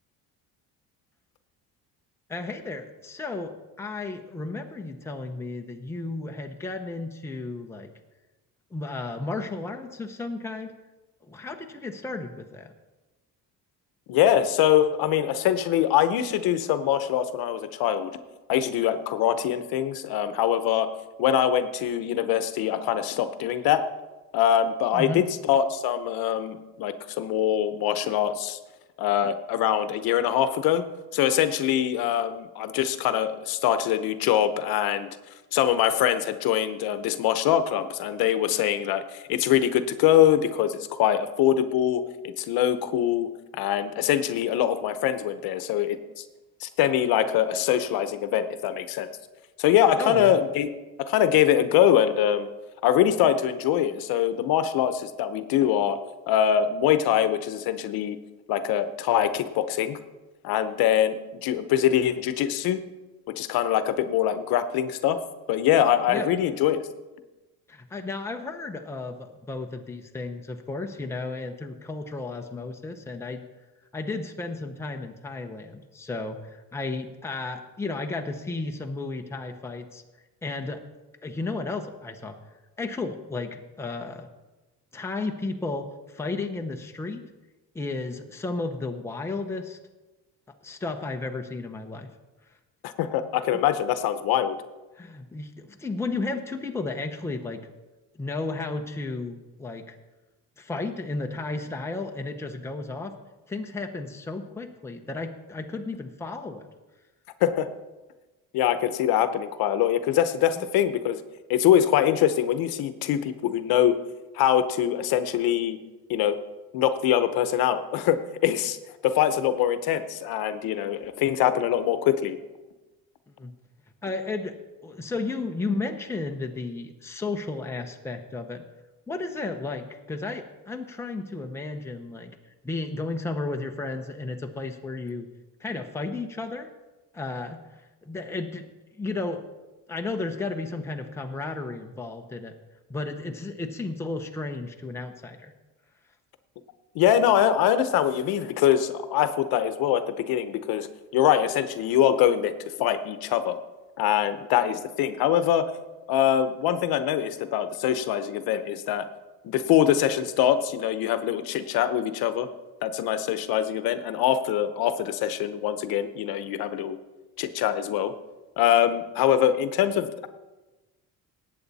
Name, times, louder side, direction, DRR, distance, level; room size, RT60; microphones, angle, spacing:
voice 1, 2.3-7.9 8.7-10.7 11.2-12.7 24.9-25.3 50.0-50.4 66.1-66.3 67.7-73.4 73.9-80.0 80.4-80.8 81.2-82.4 82.8-84.3 84.9-87.2 87.7-89.8 90.6-92.1 95.0-97.6 98.1-99.9 100.6-103.1 103.5-106.7 110.5-110.6 123.3-123.5 124.0-124.5 124.8-128.6 129.1-132.3 132.6-135.3 135.6-136.7 137.1-137.6 138.0-138.7 138.9-139.4 139.9-142.5 142.9-145.5, left 3 dB, 5° left, 3 dB, 0.7 m, -33 dB
voice 2, 14.1-18.2 18.5-20.9 21.2-23.8 24.3-28.6 29.0-30.8 31.1-35.1 35.5-46.2 46.6-49.1 49.6-50.7 51.0-52.5 52.8-56.0 56.3-58.2 58.5-60.0 60.4-62.8 63.3-65.2 65.5-66.8 92.8-94.6 107.4-107.7 108.5-111.2 111.5-114.0 114.3-115.8 116.1-116.4 116.7-118.8 119.0-122.4 146.9-153.6 154.0-155.7 156.1-159.1 159.4-162.5 162.8-167.0 167.4-168.1 168.6-170.3, left 10 dB, 75° left, 11 dB, 0.9 m, -23 dB
18.5 x 8.5 x 4.1 m, 1.1 s
cardioid pair, 165°, 36 cm